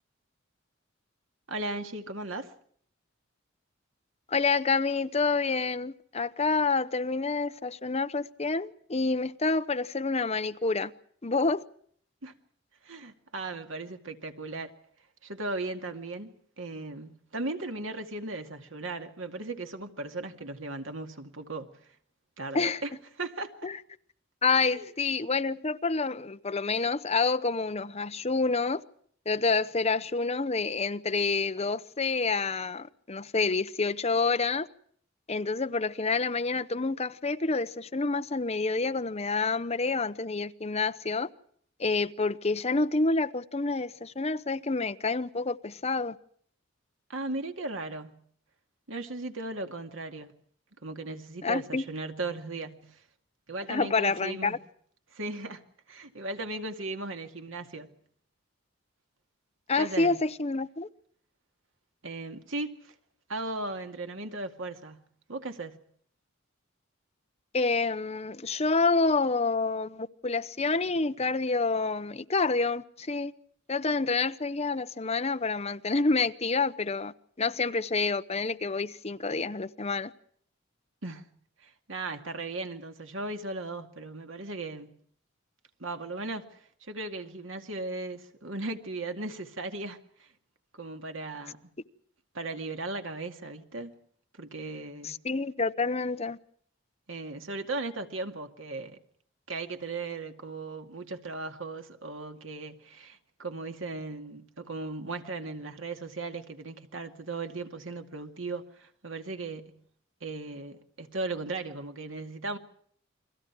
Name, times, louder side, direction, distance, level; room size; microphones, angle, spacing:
voice 1, 1.5-2.5 12.2-12.3 12.8-14.7 15.2-21.8 22.4-22.9 23.2-23.7 24.7-24.9 47.1-48.2 48.9-50.3 50.8-53.0 53.5-54.6 55.1-57.9 59.8-60.2 62.0-62.9 63.3-65.0 65.3-65.8 81.0-81.3 81.6-85.0 85.8-90.3 90.7-91.7 92.3-93.9 94.4-95.3 97.1-99.0 99.5-109.8 110.2-112.6, right 2 dB, 85° right, 2.2 m, -37 dB
voice 2, 4.3-10.9 11.2-11.6 22.5-22.8 23.6-23.8 24.4-28.8 29.3-34.7 35.3-41.3 41.8-46.2 51.4-51.8 53.7-54.6 59.7-60.9 67.5-73.3 73.7-80.1 95.0-96.4, left 4 dB, 35° left, 0.9 m, -28 dB
30.0 x 22.5 x 4.7 m
head